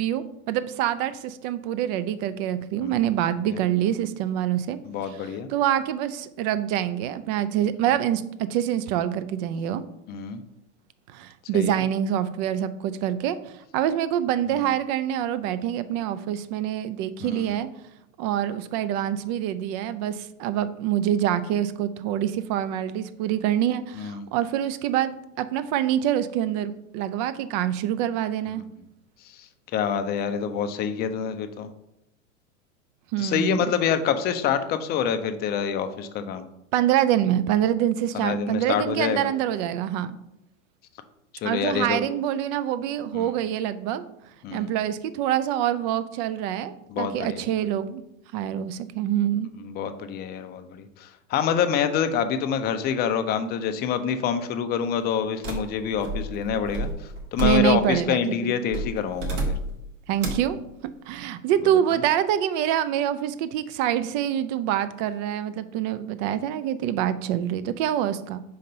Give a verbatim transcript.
PO मतलब सात आठ सिस्टम पूरे रेडी करके रख रही हूँ, मैंने बात भी कर ली सिस्टम वालों से। बहुत बढ़िया। तो वो आके बस रख जाएंगे अपना अच्छे से, मतलब अच्छे से इंस्टॉल करके जाएंगे वो, डिज़ाइनिंग सॉफ्टवेयर सब कुछ करके। अब बस मेरे को बंदे हायर करने और वो बैठेंगे अपने ऑफिस, मैंने देख ही लिया है और उसका एडवांस भी दे दिया है। बस अब अब मुझे जाके उसको थोड़ी सी फॉर्मेलिटीज़ पूरी करनी है और फिर उसके बाद अपना फर्नीचर उसके अंदर लगवा के काम शुरू करवा देना है। क्या बात है यार, ये तो बहुत सही किया तूने फिर तो। तो सही है, मतलब यार कब से स्टार्ट कब से हो रहा है फिर तेरा ये ऑफिस का काम? पंद्रह दिन में, पंद्रह दिन से स्टार्ट, पंद्रह दिन के अंदर अंदर हो जाएगा। हाँ, और जो हायरिंग बोली ना वो भी हो गई है लगभग एम्प्लॉयज़ की, थोड़ा सा और वर्क चल रहा है ताकि अच्छे लोग हायर हो सके। बहुत बढ़िया यार, बहुत बढ़िया। हाँ मतलब मैं तो अभी तो मैं घर से ही कर रहा हूँ काम, तो जैसे ही मैं अपनी फॉर्म शुरू करूंगा तो ऑब्वियसली मुझे भी ऑफिस लेना पड़ेगा, तो मैं मेरे ऑफिस का इंटीरियर तेरे से करवाऊंगा फिर। थैंक यू जी। तू बता रहा था कि मेरा मेरे ऑफिस की ठीक साइड से जो तू बात कर रहा है, मतलब तूने बताया था ना कि तेरी बात चल रही, तो क्या हुआ उसका?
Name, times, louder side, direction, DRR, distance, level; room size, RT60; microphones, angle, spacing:
voice 1, 0.0-4.8 5.5-9.8 11.1-17.7 18.2-28.6 33.1-33.7 36.7-40.2 41.4-44.0 44.5-48.0 48.3-49.5 57.4-58.5 60.1-60.6 61.1-68.4, right 11 dB, 35° right, 13 dB, 0.4 m, -25 dB
voice 2, 4.8-5.5 7.9-8.0 10.1-10.4 11.5-11.7 17.2-17.4 24.0-24.3 29.2-31.7 33.2-36.4 38.1-39.3 41.3-42.0 43.1-43.3 44.4-44.7 46.9-47.4 49.6-59.5, left 7 dB, 25° left, 9 dB, 0.5 m, -27 dB
sound 1, 55.4-58.0 58.7-59.8 60.2-60.5, right 1 dB, 60° right, 1.9 m, -31 dB
5.2 x 3.9 x 5.3 m, 0.85 s
figure-of-eight pair, 90°, 40 cm